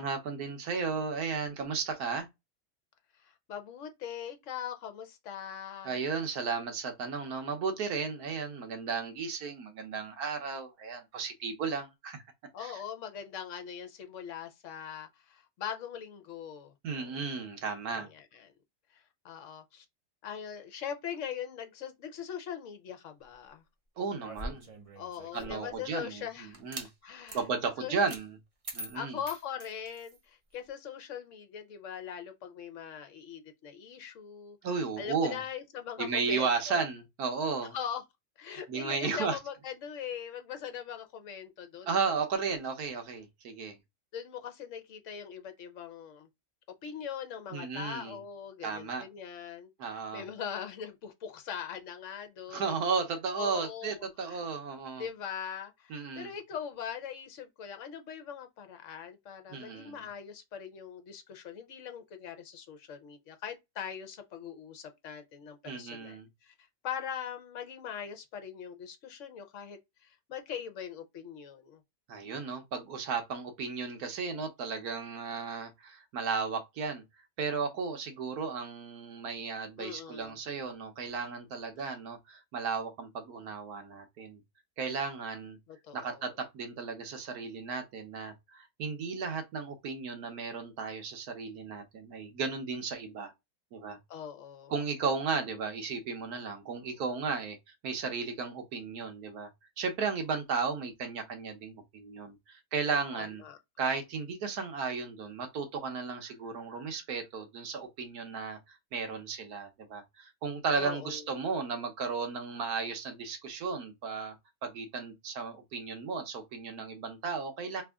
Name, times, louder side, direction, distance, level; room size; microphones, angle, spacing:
voice 1, 0.0-2.3 5.8-12.2 12.6-12.8 16.8-18.1 24.0-24.7 25.3-26.9 27.3-28.4 28.7-29.2 34.6-35.4 36.0-37.7 38.5-39.4 41.9-43.8 47.5-48.2 48.6-49.0 49.8-50.2 52.5-55.1 55.9-56.3 59.5-60.1 65.6-66.3 72.1-77.0 77.4-84.4 84.8-85.6 85.9-93.3 93.7-94.0 94.7-97.6 97.8-99.5 99.8-103.4 103.8-114.4 114.6-117.8, right 5 dB, 80° right, 1.4 m, -34 dB
voice 2, 3.2-6.0 12.5-17.4 17.9-18.5 18.9-19.9 20.2-23.6 25.0-26.6 27.0-28.0 28.9-34.6 35.0-36.8 37.7-38.0 38.4-42.0 44.1-46.3 46.8-52.7 53.3-54.4 55.0-66.5 66.8-71.8 79.8-80.4 81.8-81.9 85.7-86.3 94.1-94.7 103.1-103.6 110.7-111.2, left 8 dB, 60° left, 1.0 m, -41 dB
sound 1, 24.2-25.8 26.5-26.9 27.3-27.4 28.1-28.2 28.6-30.2, right 1 dB, 30° right, 0.7 m, -43 dB
3.4 x 2.5 x 3.4 m
omnidirectional pair, 1.6 m